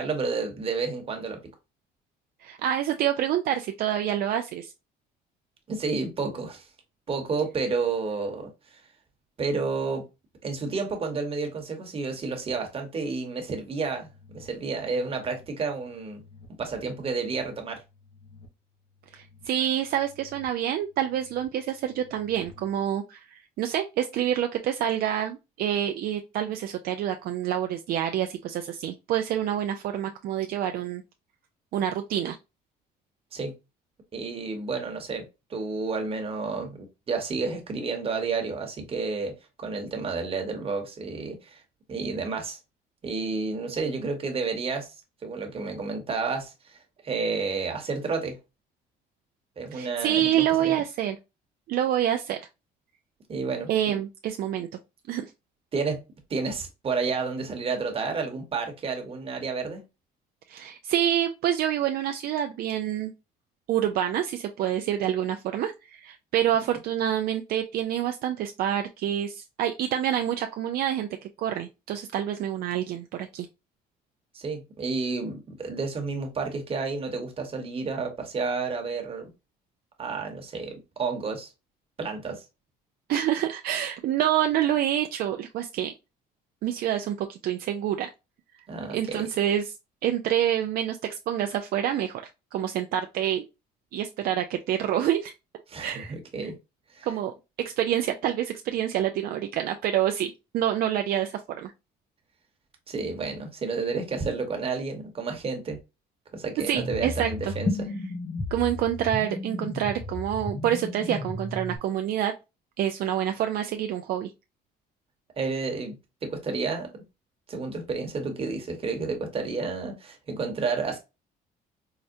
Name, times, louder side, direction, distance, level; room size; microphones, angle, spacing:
voice 1, 0.0-1.4 5.7-6.7 7.1-8.8 9.4-10.0 10.4-14.1 14.3-16.2 16.6-17.8 33.3-33.5 34.1-41.6 41.9-42.6 43.0-44.9 45.2-46.8 47.0-48.4 49.6-50.7 53.3-54.0 55.7-56.0 56.3-59.8 74.3-79.3 80.0-81.5 82.0-82.4 88.7-89.2 95.7-96.5 96.9-97.1 102.9-105.8 106.3-107.9 115.4-116.9 117.5-121.0, right 4 dB, 35° right, 1.1 m, -31 dB
voice 2, 2.4-4.7 19.1-31.0 31.7-32.4 49.7-51.2 51.7-52.4 53.7-54.7 55.1-55.3 60.5-63.1 63.7-71.1 71.4-73.5 83.1-85.9 86.6-88.1 88.9-89.7 90.0-92.2 92.5-93.5 93.9-95.3 95.8-96.1 97.1-101.7 106.7-107.5 108.5-112.3 112.8-114.3, right 11 dB, 65° right, 0.4 m, -27 dB
sound 1, 13.7-22.9, left 4 dB, 85° left, 1.4 m, -56 dB
sound 2, 106.8-111.8, left 2 dB, 15° left, 0.7 m, -33 dB
4.8 x 2.1 x 2.6 m
cardioid pair, 110°, 17 cm